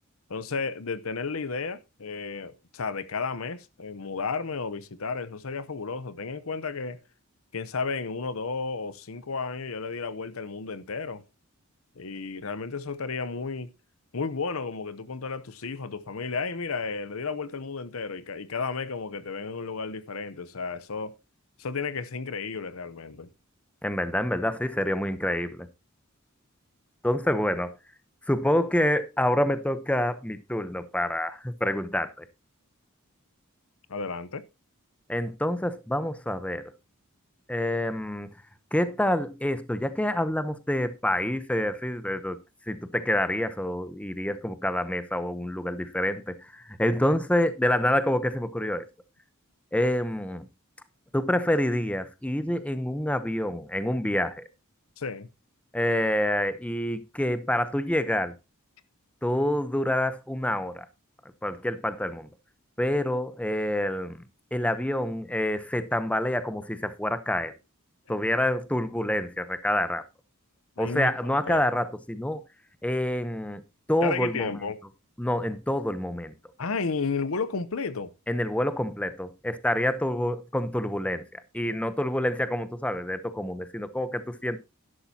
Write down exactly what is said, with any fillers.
Entonces, de tener la idea, eh, o sea, de cada mes, eh, mudarme o visitar, eso sería fabuloso. Ten en cuenta que, quién sabe, en uno, dos o cinco años yo le di la vuelta al mundo entero. Y realmente eso estaría muy, muy bueno, como que tú contarle a tus hijos, a tu familia, ay, mira, eh, le di la vuelta al mundo entero y, ca- y cada mes como que te ven en un lugar diferente. O sea, eso, eso tiene que ser increíble realmente. En verdad, en verdad, sí, sería muy increíble. Entonces, bueno, supongo que ahora me toca mi turno para preguntarte. Adelante. Entonces, vamos a ver. em, ¿qué tal esto? Ya que hablamos de países, así, de lo- si tú te quedarías o irías como cada mes a un lugar diferente. Entonces, de la nada como que se me ocurrió esto. Em, ¿tú preferirías ir en un avión, en un viaje, Sí. eh, y que para tú llegar tú durarás una hora a cualquier parte del mundo, pero el, el avión eh, se tambalea como si se fuera a caer, tuviera turbulencias a cada rato? O Ay, mi sea, no a cada madre. rato, sino en ¿Cada todo qué el tiempo? momento, no, en todo el momento. Ah, en el vuelo completo. En el vuelo completo estaría turbu- con turbulencia, y no turbulencia como tú sabes, de estos comunes, sino como que tú sientes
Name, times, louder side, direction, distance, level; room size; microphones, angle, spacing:
voice 1, 0.3-7.0 7.5-11.2 12.0-13.7 14.1-21.2 21.6-23.3 33.9-34.4 55.0-55.3 70.8-71.6 74.0-74.8 76.6-78.1, left 4 dB, 75° left, 0.8 m, -33 dB
voice 2, 23.8-25.7 27.0-27.7 28.3-32.3 35.1-36.7 37.5-38.3 38.7-42.4 42.7-48.8 49.7-50.5 51.1-54.4 55.7-58.3 59.2-60.8 61.4-62.3 62.8-64.2 64.5-67.5 68.1-70.0 70.8-72.4 72.8-73.6 73.9-74.5 75.2-76.3 78.3-84.6, left 1 dB, 5° left, 0.8 m, -27 dB
11.5 x 11.0 x 2.8 m
head